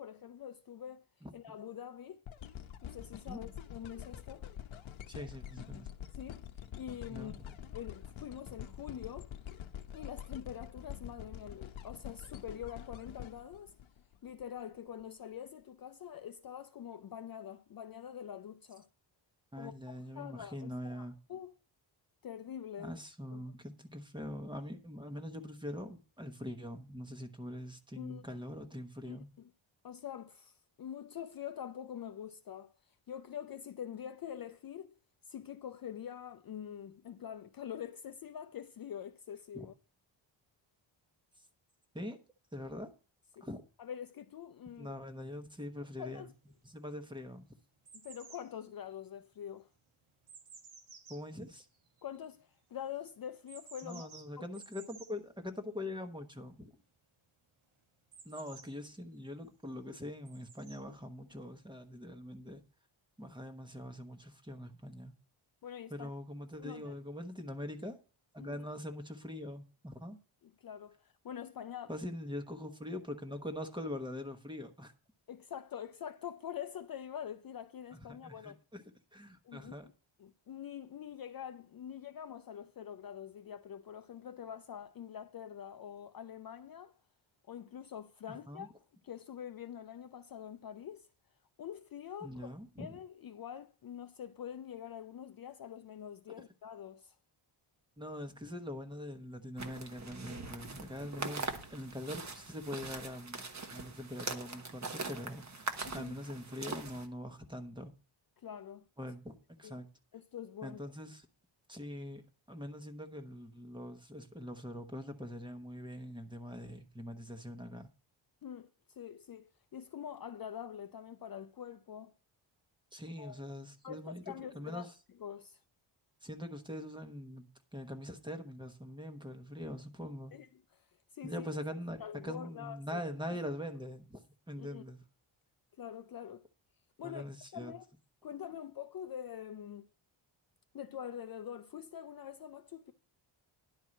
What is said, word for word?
por ejemplo, estuve en Abu Dhabi, no sé si sabes dónde es esto. Sí, sí, sí. Sí, y no. fuimos en julio y las temperaturas, madre mía, o sea, superior a cuarenta grados, literal, que cuando salías de tu casa estabas como bañada, bañada de la ducha. Como Ay, ya, yo me mojada, o imagino sea, ya. uh, terrible. Ah, su, qué, qué feo. A mí, al menos yo prefiero el frío. No sé si tú eres team Mm, calor o team frío. mm, O sea, pf, mucho frío tampoco me gusta. Yo creo que si tendría que elegir, sí que cogería, mm, en plan, calor excesiva que frío excesivo. ¿Sí? ¿De verdad? Sí. A ver, es que tú, mm, No, bueno, yo sí preferiría. ¿cuántos, Soy más de frío. pero cuántos grados de frío? ¿Cómo dices? ¿Cuántos grados de frío fue lo No, no, acá, no, máximo? es que acá tampoco, acá tampoco llega mucho. No, es que yo, sí- yo lo, por lo que sé, en España baja mucho, o sea, literalmente baja demasiado, hace mucho frío en España. Bueno, y España, Pero como te no, digo, como es Latinoamérica, acá ujú, no hace mucho frío. Ajá. claro. Bueno, España, Fácil, yo escojo frío porque no conozco el verdadero frío. exacto, exacto, por eso te iba a decir aquí en España, bueno, Ajá. Ni, ni, llega- ni llegamos a los cero grados, diría, pero por ejemplo te vas a Inglaterra o Alemania o incluso Francia, Ajá. que estuve viviendo el año pasado en París, un frío con Ya. nieve igual, no se pueden llegar algunos días a los menos diez grados. No, es que eso es lo bueno de Latinoamérica también, pues. Acá al menos en el calor pues, sí se puede llegar a, a una temperatura muy fuerte, pero al menos en frío no, no baja tanto. Claro, sí, Bueno, sí, sí. exacto. Esto es bueno. Entonces, sí, al menos siento que los, es- los europeos le pasarían muy bien en el tema de climatización acá. Mm, sí, sí. Y es como agradable también para el cuerpo, Sí, o sea, es, por es estos bonito porque cambios al menos drásticos. siento que ustedes usan eh, camisas térmicas también por el frío, supongo. Sí, sí, Ya, sí, pues acá, na- las acá es- gordas y nadie, nadie las vende, ¿me Mm, entiendes? claro, claro. No Bueno, hay y necesidad. cuéntame, cuéntame un poco de, mm, de tu alrededor. ¿Fuiste alguna vez a Machu Picchu?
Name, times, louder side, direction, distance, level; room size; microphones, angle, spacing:
voice 1, 0.0-1.0 1.3-2.2 2.8-4.5 6.2-7.3 7.7-9.3 9.9-13.7 14.2-18.9 19.5-21.5 22.2-23.0 23.3-23.4 28.0-28.2 29.0-29.5 29.8-32.7 33.1-34.9 35.3-39.7 43.4-43.5 43.8-45.0 46.0-46.3 48.0-49.7 52.0-54.1 54.8-54.9 65.6-66.1 66.6-67.0 68.4-68.6 70.6-71.9 75.3-78.6 79.4-79.8 80.2-86.9 87.5-88.7 89.0-91.1 91.6-97.2 105.8-106.1 108.4-108.8 109.6-109.8 110.1-110.8 118.4-118.7 119.0-122.1 123.2-123.4 123.8-124.9 125.2-125.6 130.3-130.5 130.8-130.9 131.1-131.5 132.0-133.0 134.6-134.8 135.8-136.4 137.0-137.2 137.5-137.9 138.2-139.9 140.7-142.9, left 9 dB, 45° left, 0.5 m, -45 dB
sound 1, 2.3-14.5 15.0-15.1, left 10 dB, 70° left, 0.9 m, -46 dB
voice 2, 5.1-5.9 7.1-7.5 19.5-21.2 22.8-29.3 39.5-39.7 41.9-42.2 42.5-42.9 43.4-43.6 44.8-46.3 46.6-47.5 51.1-51.7 53.8-56.7 58.2-62.6 63.2-65.1 65.9-68.0 68.3-70.2 71.9-74.9 77.9-78.8 79.1-79.9 88.3-88.7 92.2-93.0 98.0-107.9 109.0-109.3 109.6-109.9 110.6-111.3 111.7-112.2 112.5-117.9 122.9-124.9 126.2-130.4 131.2-135.0 137.0-137.7, left 1 dB, 10° right, 1.1 m, -43 dB
sound 2, 45.5-45.6 46.3-46.9 47.1-52.4 53.4-55.2 58.1-59.2 60.3-60.8 61.8-61.9, right 5 dB, 90° right, 1.8 m, -55 dB
sound 3, 99.6-107.1, right 3 dB, 35° right, 1.1 m, -42 dB
11.0 x 4.6 x 7.6 m
wide cardioid pair, 170°, 49 cm